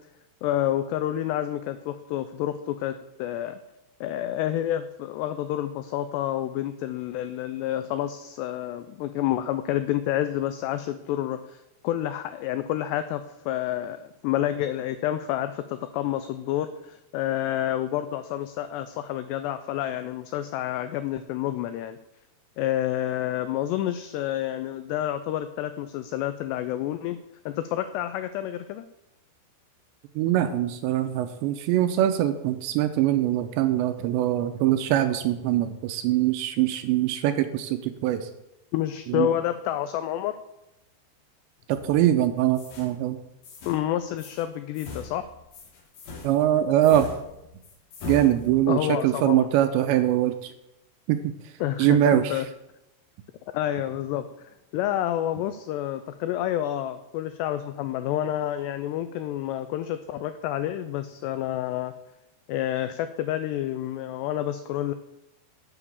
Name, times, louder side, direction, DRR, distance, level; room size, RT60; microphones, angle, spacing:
voice 1, 0.4-3.6 4.0-22.0 22.6-27.2 27.5-28.9 38.7-40.4 43.7-45.3 48.7-49.5 51.6-52.5 53.5-61.9 62.5-64.9, left 12 dB, 90° left, 11 dB, 2.4 m, -29 dB
voice 2, 30.2-38.3 39.1-39.3 41.7-43.2 46.2-47.1 48.1-50.5 51.1-51.3 51.8-52.4, right 12 dB, 80° right, 8 dB, 2.7 m, -23 dB
sound 1, 41.7-42.1 42.6-42.9 43.4-43.8 44.2-44.5 44.7-48.9, left 4 dB, 55° left, 2.2 m, -41 dB
9.8 x 7.3 x 7.1 m, 0.88 s
omnidirectional pair, 5.5 m